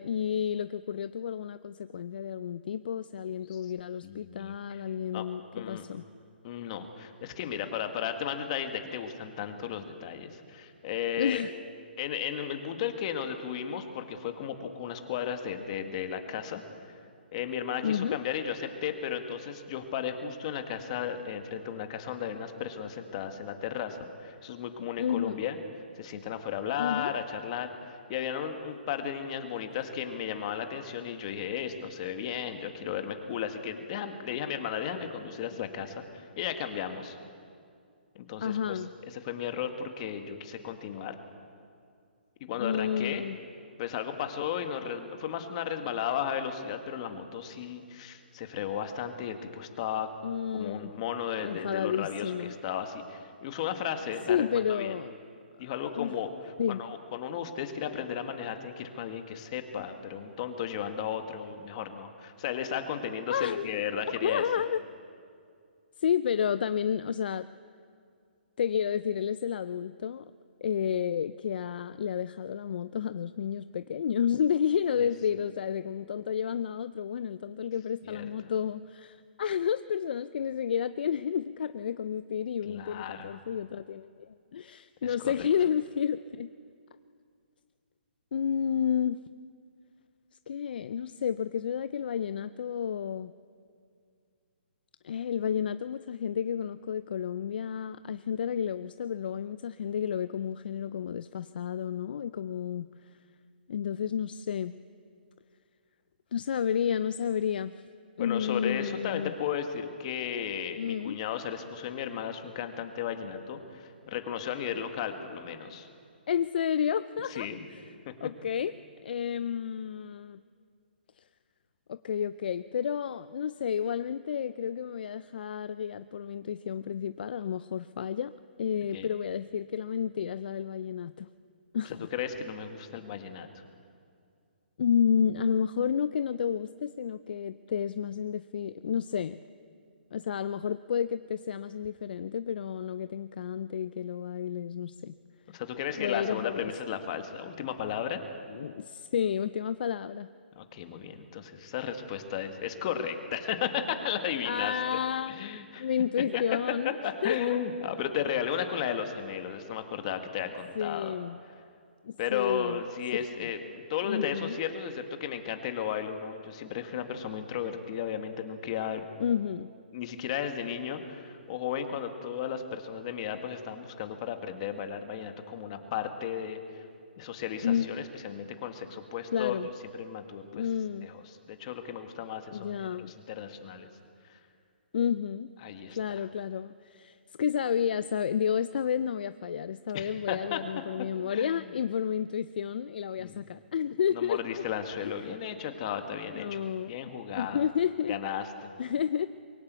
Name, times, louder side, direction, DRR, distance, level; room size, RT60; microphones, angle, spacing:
voice 1, 0.0-6.0 11.2-11.5 17.8-18.2 25.0-25.4 26.8-27.1 38.4-38.9 42.6-43.4 50.2-50.9 51.4-52.5 54.3-55.1 55.6-55.7 55.9-56.1 56.6-56.8 63.3-63.7 64.2-64.8 66.0-67.5 68.6-70.2 70.6-86.5 88.3-89.2 90.5-93.3 95.0-102.9 103.7-104.7 106.3-107.7 108.2-109.3 110.8-111.2 116.3-117.8 118.2-118.7 119.0-120.4 121.9-128.3 128.6-131.3 131.7-132.1 134.8-139.4 140.1-145.1 146.0-146.7 148.5-150.3 154.4-157.6 158.9-159.1 160.8-161.4 162.0-162.8 163.4-163.5 164.0-164.5 169.2-169.7 177.6-177.9 179.3-179.7 180.5-181.1 182.5-183.1 184.9-185.5 186.0-194.6 195.0-195.1 196.3-197.0 197.3-198.2 198.8-199.3, left 8 dB, 60° left, 14 dB, 0.5 m, -31 dB
voice 2, 4.0-4.8 5.1-5.2 5.5-5.9 6.4-11.4 12.0-16.6 17.3-25.6 26.0-37.2 38.2-38.8 39.2-41.2 42.4-43.2 43.8-50.1 50.5-55.0 55.6-56.3 56.7-64.4 78.1-78.3 82.7-83.4 85.0-85.5 108.2-115.9 117.3-117.7 118.1-118.2 128.8-129.1 132.1-133.5 145.5-148.2 150.6-155.0 155.3-155.9 156.3-156.4 157.0-161.1 162.2-169.1 169.9-176.6 177.2-179.6 179.9-180.7 181.0-181.2 181.5-183.9 184.3-184.4 185.6-186.0 189.9-190.6 191.3-191.7 193.2-193.4 194.1-196.6 196.9-197.6 198.1-198.4, left 8 dB, 35° left, 7 dB, 1.8 m, -34 dB
22.5 x 17.0 x 8.3 m, 2.3 s
hypercardioid pair, 155°, 6 cm